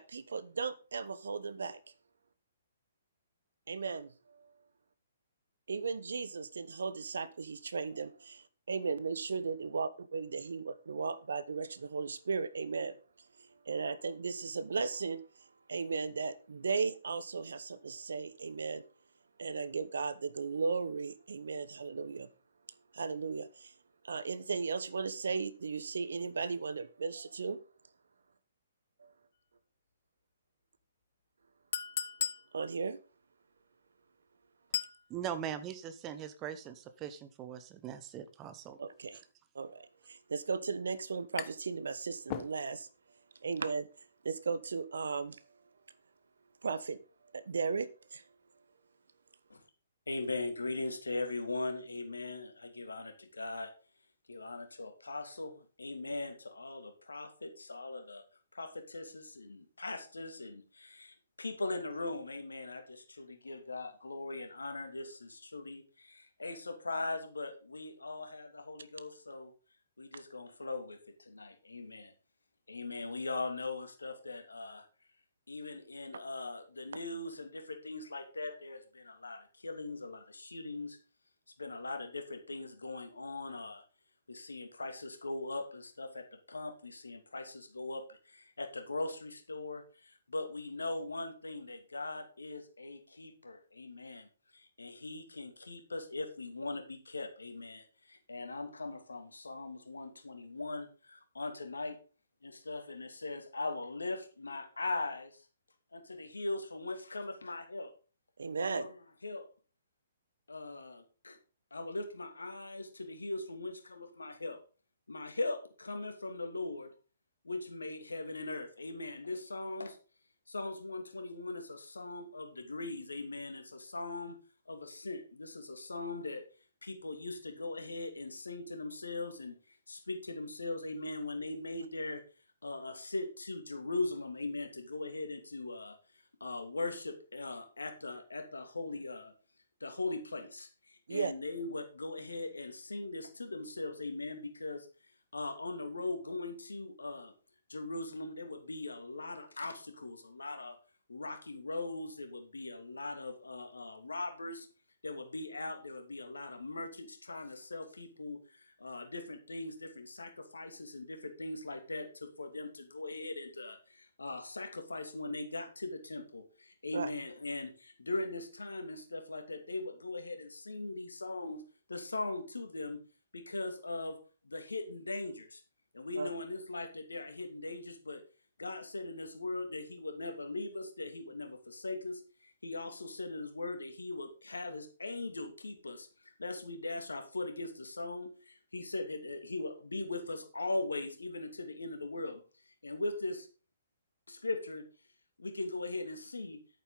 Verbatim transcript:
People don't ever hold them back. Amen. Even Jesus didn't hold disciples. He trained them. Amen. Make sure that they walk the way that he wanted to walk by the direction of the Holy Spirit. Amen. And I think this is a blessing. Amen. That they also have something to say. Amen. And I give God the glory. Amen. Hallelujah. Hallelujah. Uh, anything else you want to say? Do you see anybody you want to minister to? On here? No, ma'am. He's just saying his grace is sufficient for us, and that's it, Apostle. Okay. All right. Let's go to the next one. Prophet Tina, my sister, the last. Amen. Let's go to um, Prophet Derek. Amen. Greetings to everyone. Amen. I give honor to God. Give honor to Apostle. Amen. To all the prophets, all of the prophetesses and pastors and people in the room. Amen. I just truly give God glory and honor. This is truly a surprise, but we all have the Holy Ghost, so we just gonna flow with it tonight. Amen. Amen. We all know and stuff that uh, even in uh, the news and different things like that, there's been a lot of killings, a lot of shootings. It's been a lot of different things going on. Uh, we're seeing prices go up and stuff at the pump. We're seeing prices go up at the grocery store. But we know one thing, that God is a keeper. Amen. And he can keep us if we want to be kept. Amen. And I'm coming from Psalms one twenty-one on tonight and stuff. And it says, I will lift my eyes unto the hills from whence cometh my help. Amen. Help. Uh, I will lift my eyes to the hills from whence cometh my help. My help cometh from the Lord, which made heaven and earth. Amen. This Psalms, Psalms one twenty-one is a psalm of degrees. Amen. It's a psalm of ascent. This is a psalm that people used to go ahead and sing to themselves and speak to themselves. Amen. When they made their uh, ascent to Jerusalem. Amen. To go ahead and to uh, uh, worship uh, at the at the holy uh, the holy place. Yeah. And they would go ahead and sing this to themselves. Amen. Because uh, on the road going to uh, Jerusalem, there would be a lot of obstacles, a lot of rocky roads. There would be a lot of uh, uh, robbers. There would be out. There would be a lot of merchants trying to sell people uh, different things, different sacrifices, and different things like that to for them to go ahead and uh, uh, sacrifice when they got to the temple. Amen. Right. And during this time and stuff like that, they would go ahead and sing these songs, the song to them because of the hidden dangers. And we know in this life that there are hidden dangers, but God said in this world that he would never leave us, that he would never forsake us. He also said in his word that he will have his angel keep us, lest we dash our foot against the stone. He said that he will be with us always, even until the end of the world. And with this scripture, we can go ahead and see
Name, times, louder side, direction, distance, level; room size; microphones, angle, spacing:
voice 1, 0.0-1.8 3.7-4.5 5.7-12.9 13.4-15.2 15.7-18.8 19.4-22.3 22.9-23.7 24.0-27.6 29.0-29.1 32.5-33.0 38.8-39.2 39.5-42.9 43.4-43.9 44.2-45.4 46.6-47.0 47.3-48.2 108.4-108.9 141.1-141.3 166.9-167.1 176.2-176.3, right 5 dB, 65° right, 1.0 m, -36 dB
Chink clink, 31.7-32.5 34.7-35.0, left 8 dB, 55° left, 0.8 m, -34 dB
voice 2, 35.1-38.8, right 9 dB, 25° right, 1.2 m, -41 dB
sound 1, 40.3-40.4 40.6-41.8 42.1-43.0, left 12 dB, 30° left, 1.1 m, -43 dB
voice 3, 50.1-53.7 54.3-58.2 58.5-69.5 70.0-72.1 72.7-74.9 75.5-81.0 81.6-83.8 84.3-94.3 94.5-102.0 102.4-105.4 105.9-107.9 108.6-108.9 109.2-109.4 110.5-111.4 111.7-114.6 115.1-116.9 117.4-120.0 120.5-124.3 124.7-126.4 126.8-132.2 132.6-136.0 136.4-139.3 139.8-144.9 145.3-147.3 147.7-150.8 151.1-154.7 155.0-171.6 171.9-173.0 173.3-174.2 174.4-175.6 175.9-178.2 178.6-186.1 186.4-192.4 192.8-193.5 194.3-194.8 195.4-196.6, left 2 dB, 75° left, 2.7 m, -40 dB
11.0 x 8.9 x 4.0 m
figure-of-eight pair, 125°, 0 cm